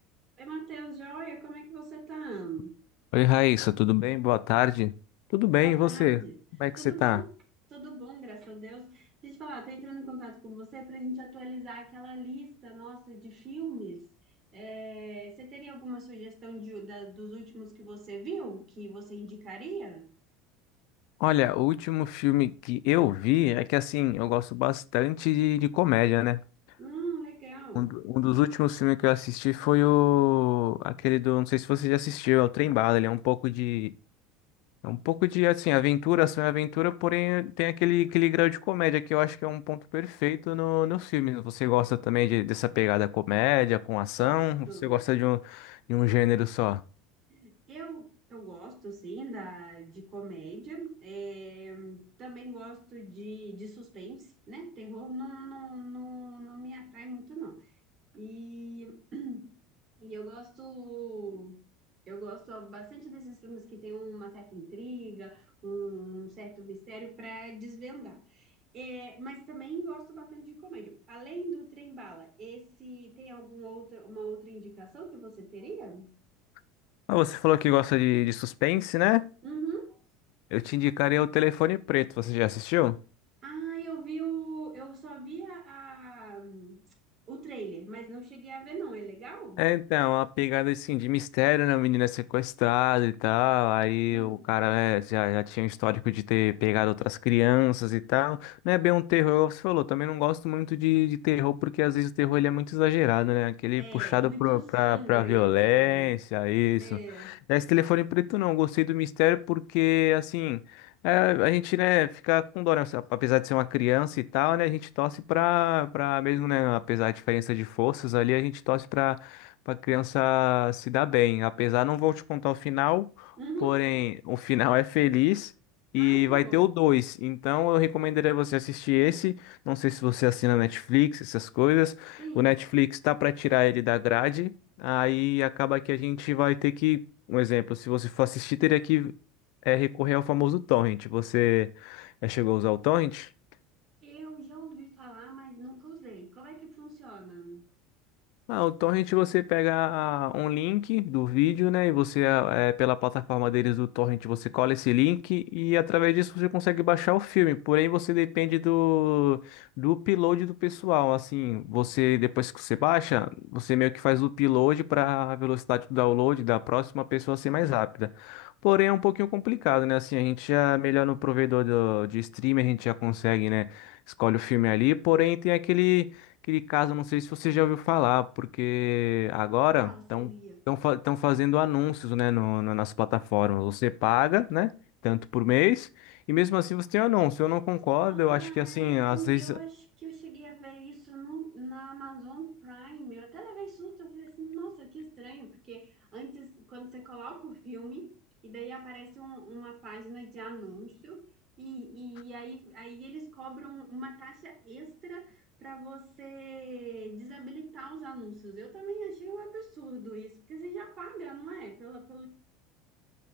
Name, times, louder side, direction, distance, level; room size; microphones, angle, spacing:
voice 1, 0.4-2.8 5.6-6.4 6.8-7.3 7.7-14.1 14.5-20.1 26.8-27.9 44.2-45.0 47.3-57.7 58.1-59.5 60.0-61.7 62.1-76.2 79.4-80.0 83.4-86.8 87.3-89.6 94.1-94.4 103.7-106.1 106.8-107.4 123.4-123.8 125.9-126.7 132.2-132.6 144.0-147.6 179.7-180.6 188.1-198.1 198.4-201.2 201.6-212.3, right 3 dB, 40° right, 3.8 m, -41 dB
voice 2, 3.1-4.9 5.3-6.2 6.6-7.2 21.2-26.4 27.7-33.9 34.8-46.8 77.1-79.3 80.5-83.0 89.6-123.3 123.6-125.5 125.9-137.0 137.3-139.1 139.6-143.3 148.5-180.3 180.7-184.7 185.0-189.4, left 18 dB, 70° left, 0.5 m, -25 dB
6.9 x 6.7 x 5.0 m
supercardioid pair, 110°, 0 cm